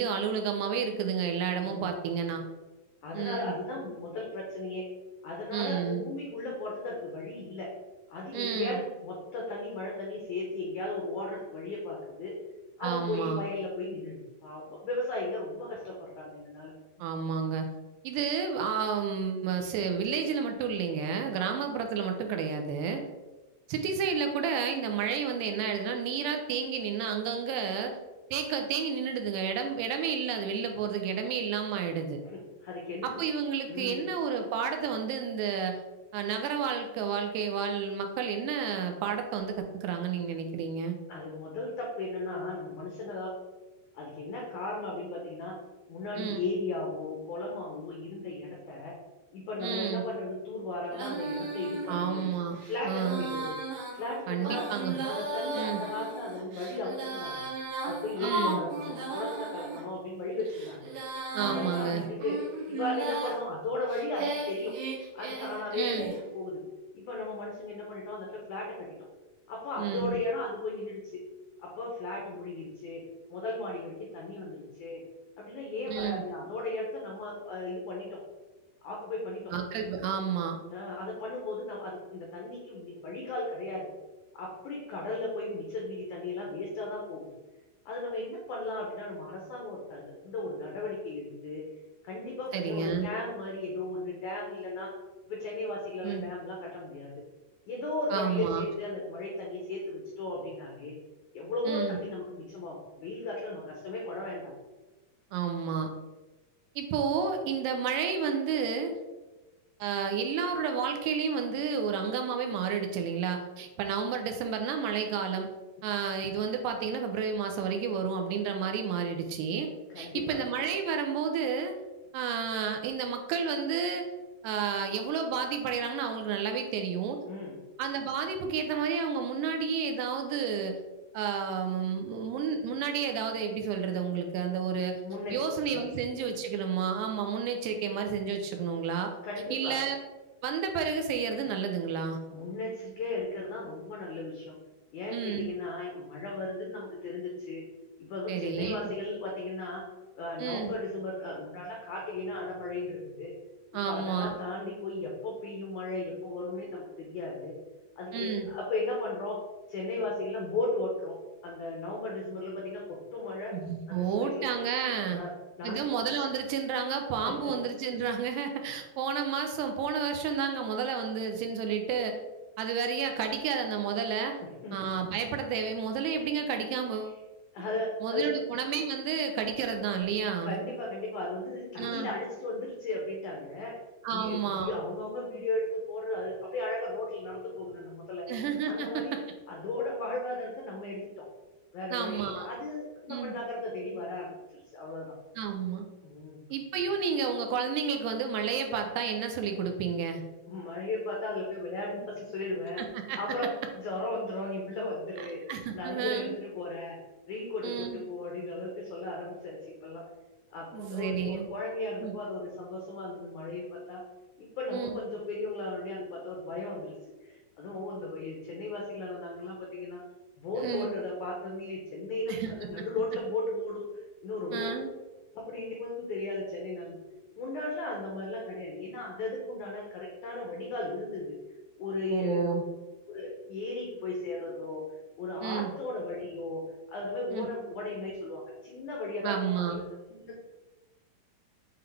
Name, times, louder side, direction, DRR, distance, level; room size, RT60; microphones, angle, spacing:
voice 1, 0.0-2.4 3.1-3.5 5.5-6.0 8.3-8.8 12.8-13.4 17.0-17.7 18.0-23.0 23.7-27.9 28.3-32.2 33.0-35.7 36.1-41.0 46.2-46.5 49.6-50.0 51.9-52.6 52.8-53.2 54.3-55.0 55.5-55.8 58.2-58.6 61.3-62.1 65.8-66.1 69.8-70.2 75.9-76.2 79.5-80.6 92.5-93.1 96.0-96.2 98.1-98.7 101.7-102.0 105.3-105.9 106.8-108.9 109.8-115.5 115.8-119.7 120.0-121.7 122.1-124.0 124.4-127.2 127.8-130.7 131.1-134.9 135.3-139.1 139.5-140.0 140.4-142.2 145.1-145.5 148.3-148.8 150.4-150.7 153.7-154.3 158.1-158.5 163.5-165.2 165.6-172.1 172.6-174.4 174.7-177.2 178.0-180.6 181.8-182.1 184.0-184.7 188.3-188.9 191.9-192.5 193.1-193.4 195.4-195.9 196.5-200.2 203.1-203.2 205.2-206.4 207.6-208.0 210.7-211.5 212.0-212.2 214.7-215.0 220.6-220.9 222.3-222.5 224.5-224.9 232.1-232.6 235.4-235.7 237.3-237.5 239.2-239.8, right 7 dB, 85° right, 5 dB, 2.8 m, -31 dB
voice 2, 1.6-2.1 3.0-4.9 5.2-7.7 8.1-12.4 12.8-16.7 32.2-33.2 33.7-34.1 41.1-43.4 43.9-45.6 45.9-48.9 49.3-52.2 52.6-53.6 53.9-54.7 55.0-57.4 57.8-60.9 61.3-64.7 65.1-66.7 66.9-69.1 69.5-71.3 71.6-75.0 75.4-78.2 78.8-79.5 80.7-83.9 84.3-87.3 87.9-91.7 92.0-95.0 95.3-97.2 97.7-100.9 101.3-104.5 119.9-120.4 127.3-127.6 135.0-135.4 135.7-135.9 139.2-139.8 142.3-144.6 144.9-147.6 148.0-149.8 150.2-153.3 153.9-157.6 158.0-159.4 159.7-161.2 161.4-162.8 163.1-163.5 163.9-164.5 165.1-165.3 165.6-165.9 167.2-167.6 174.4-174.8 177.5-178.3 180.4-183.7 184.1-188.2 188.7-189.2 189.5-191.3 191.7-195.1 196.0-196.4 200.5-202.8 203.2-203.5 203.7-205.4 205.7-207.0 207.3-210.0 210.5-214.0 214.4-217.0 217.2-220.0 220.4-223.8 224.2-224.8 225.4-227.0 227.4-231.3 231.8-232.6 233.1-234.8 235.2-236.6 236.9-239.8 240.1-240.4, left 2 dB, 85° left, -1 dB, 1.7 m, -36 dB
Female singing, 50.9-59.8 60.4-63.4 63.9-66.2, right 3 dB, 70° right, 2.5 m, -36 dB
8.0 x 3.8 x 3.4 m, 1.2 s
omnidirectional pair, 4.8 m